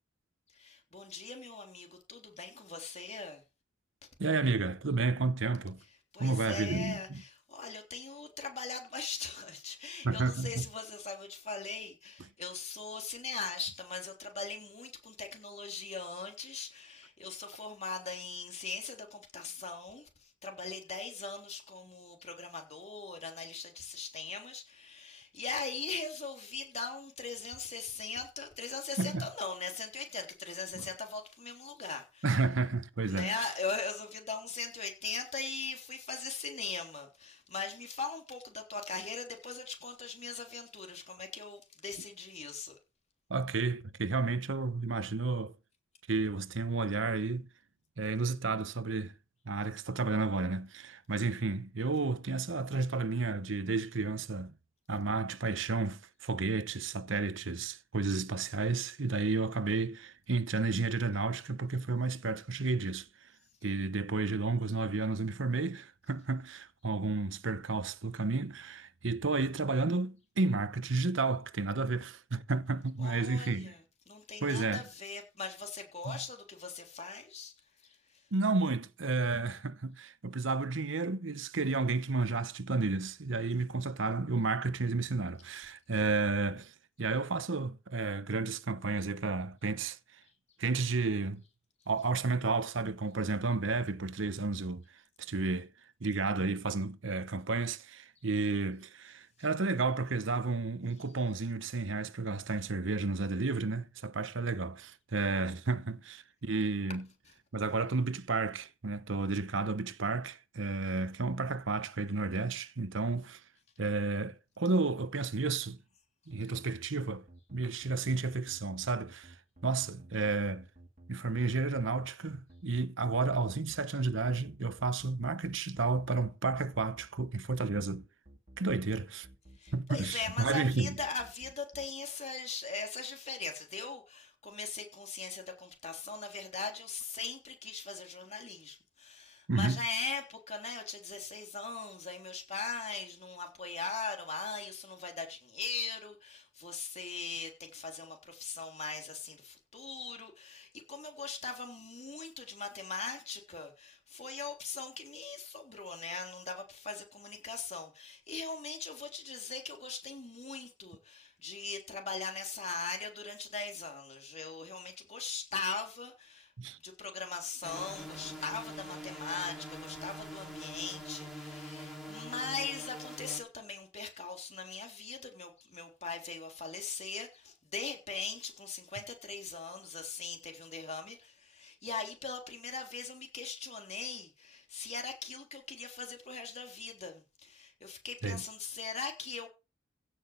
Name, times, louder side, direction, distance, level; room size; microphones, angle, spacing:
voice 1, 0.5-3.4 6.1-32.3 33.1-42.8 73.0-73.8 74.1-77.5 77.8-78.2 129.6-166.5 166.8-189.5, left 4 dB, 35° left, 3.4 m, -40 dB
voice 2, 4.2-5.8 6.2-7.2 10.0-10.7 29.0-29.3 30.7-30.9 32.2-33.3 43.3-45.6 46.1-47.5 48.0-49.1 49.5-54.5 54.9-63.3 63.6-73.7 74.4-74.8 76.0-76.2 78.3-86.7 87.0-90.0 90.6-91.4 91.9-94.8 95.2-95.7 96.0-107.0 107.5-113.4 113.8-115.8 116.3-117.2 117.5-119.4 119.6-120.6 121.1-128.1 128.6-129.3 129.7-131.0 139.5-139.8 166.6-166.8 188.2-188.4, right 3 dB, 75° right, 0.9 m, -32 dB
sound 1, 116.3-131.9, right 1 dB, 35° right, 2.3 m, -55 dB
sound 2, 167.6-173.4, equal, ahead, 3.6 m, -45 dB
16.0 x 6.3 x 7.3 m
head